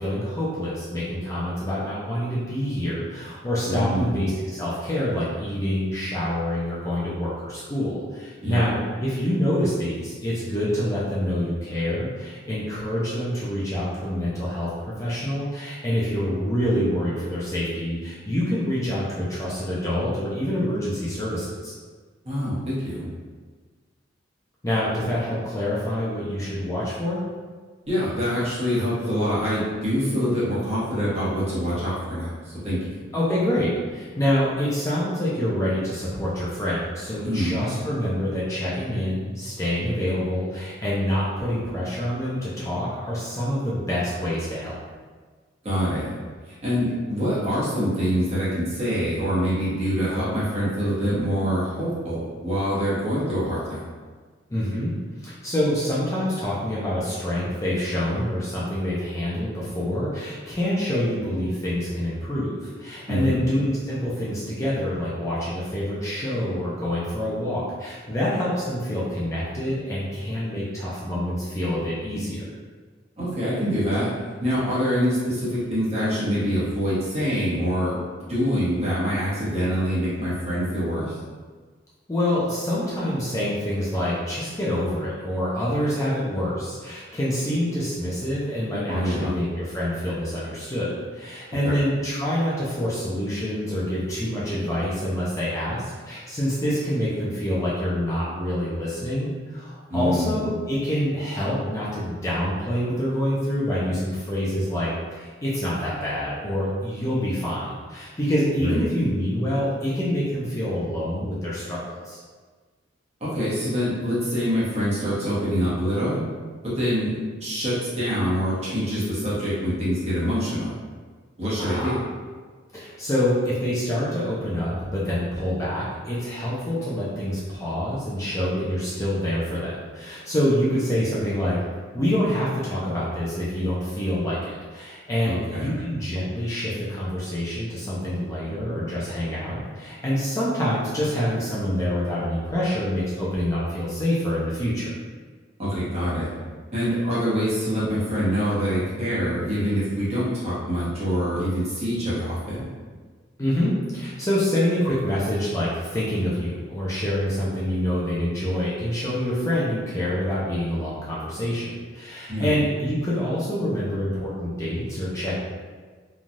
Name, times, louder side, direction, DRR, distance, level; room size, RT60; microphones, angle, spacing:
voice 1, 0.0-14.7 15.0-21.7 24.6-27.2 33.1-44.8 54.5-54.9 55.2-72.4 82.1-112.2 121.6-122.0 122.7-131.6 131.9-144.9 153.4-165.4, equal, 15° left, -8 dB, 0.5 m, -26 dB
voice 2, 3.7-4.1 8.4-8.7 22.2-23.1 27.9-33.0 37.2-37.6 45.6-46.1 46.5-53.8 63.1-63.4 73.2-74.1 74.4-81.2 88.9-89.4 91.6-91.8 99.9-100.4 108.6-108.8 113.2-116.2 116.6-117.1 117.4-120.7 121.4-122.0 135.2-135.7 145.6-146.3 146.7-152.7 162.3-162.5, equal, 35° right, -10 dB, 1.1 m, -25 dB
3.1 x 2.3 x 2.5 m, 1.5 s
head